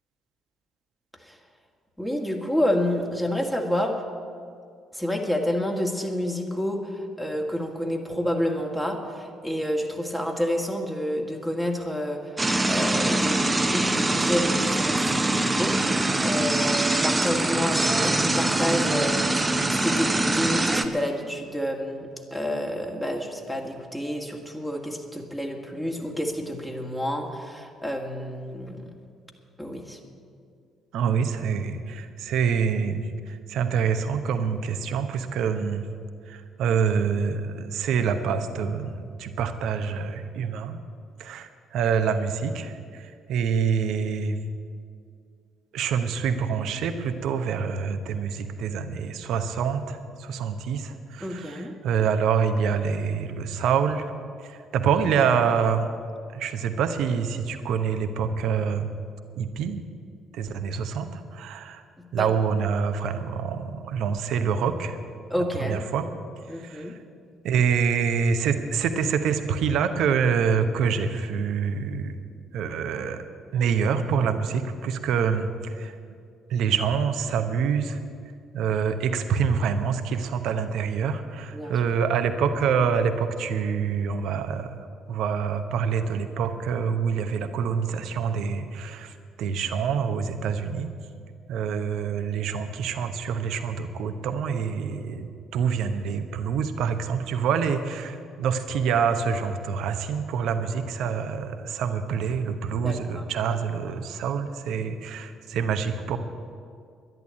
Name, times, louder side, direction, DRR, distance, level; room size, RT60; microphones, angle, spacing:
voice 1, 2.0-3.9 4.9-6.8 7.2-12.2 12.6-15.7 16.2-28.9 29.6-30.0 51.2-51.7 62.2-62.3 65.3-65.8 66.5-66.9 81.5-81.7 102.8-103.2, equal, 10° left, 1 dB, 2.1 m, -29 dB
sound 1, 12.4-20.9, right 2 dB, 20° right, 1.0 m, -23 dB
voice 2, 30.9-35.9 36.3-40.8 41.2-44.4 45.7-54.1 54.4-55.9 56.3-58.9 59.4-59.8 60.3-61.8 62.1-65.0 65.3-66.1 66.6-67.0 67.4-72.1 72.5-73.2 73.5-75.9 76.5-78.0 78.5-84.8 85.1-90.9 91.5-95.3 95.5-106.2, right 6 dB, 65° right, 9 dB, 0.9 m, -26 dB
11.0 x 10.5 x 8.4 m, 2.3 s
hypercardioid pair, 50°, 0 cm